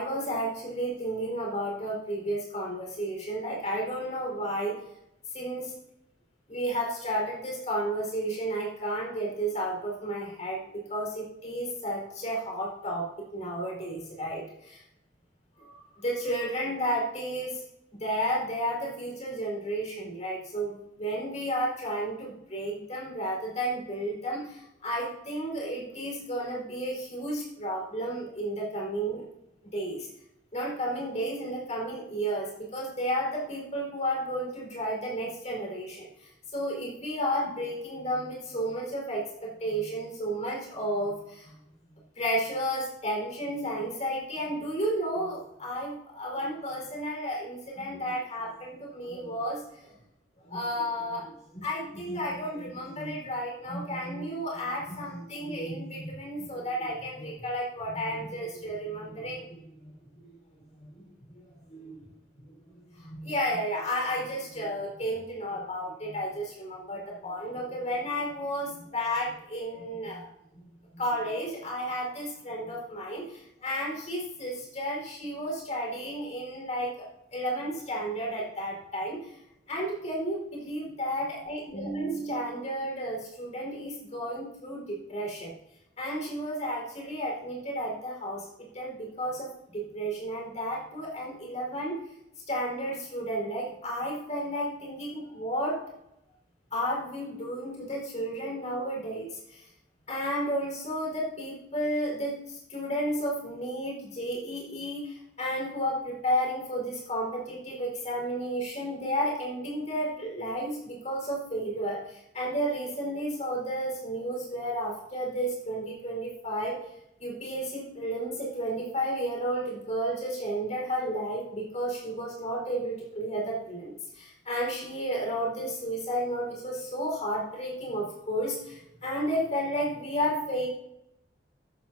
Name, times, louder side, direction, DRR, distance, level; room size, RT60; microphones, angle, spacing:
voice 1, 0.0-4.8 5.3-5.7 6.5-14.8 15.6-17.6 18.0-29.2 29.7-30.1 30.5-36.1 36.5-41.5 42.2-49.6 50.5-59.9 60.8-61.1 61.7-62.0 62.4-62.5 62.9-70.2 70.9-79.3 79.7-85.6 86.0-92.0 92.5-95.8 96.7-99.6 100.1-116.8 117.2-130.7, equal, 40° left, -2 dB, 4.4 m, -32 dB
14.5 x 9.4 x 2.7 m, 0.83 s
head